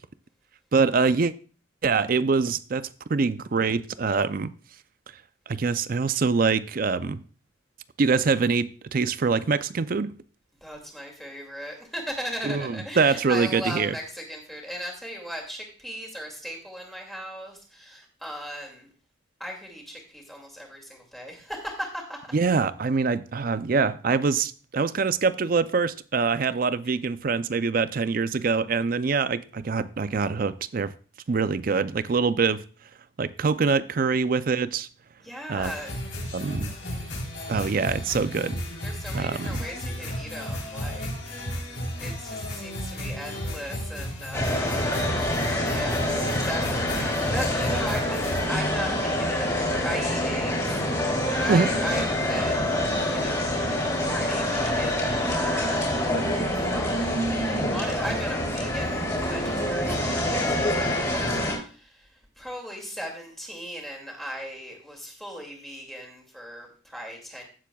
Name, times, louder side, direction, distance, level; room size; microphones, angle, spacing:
voice 1, 0.7-1.3 1.8-4.5 5.5-7.2 8.0-10.2 12.4-14.0 22.3-30.9 31.3-32.6 33.2-34.9 35.5-35.7 36.3-36.8 37.5-38.6 39.1-39.6 51.5-51.7, right 4 dB, 45° right, 0.4 m, -24 dB
voice 2, 10.6-18.9 19.4-22.2 35.2-36.0 38.8-41.1 42.0-44.7 45.7-46.0 46.4-53.5 54.0-55.8 56.5-62.1 62.4-67.4, equal, ahead, 2.3 m, -37 dB
sound 1, 35.6-48.4, equal, 75° left, 3.7 m, -34 dB
sound 2, 44.3-61.5, left 1 dB, 15° left, 3.1 m, -26 dB
16.0 x 7.4 x 2.3 m
head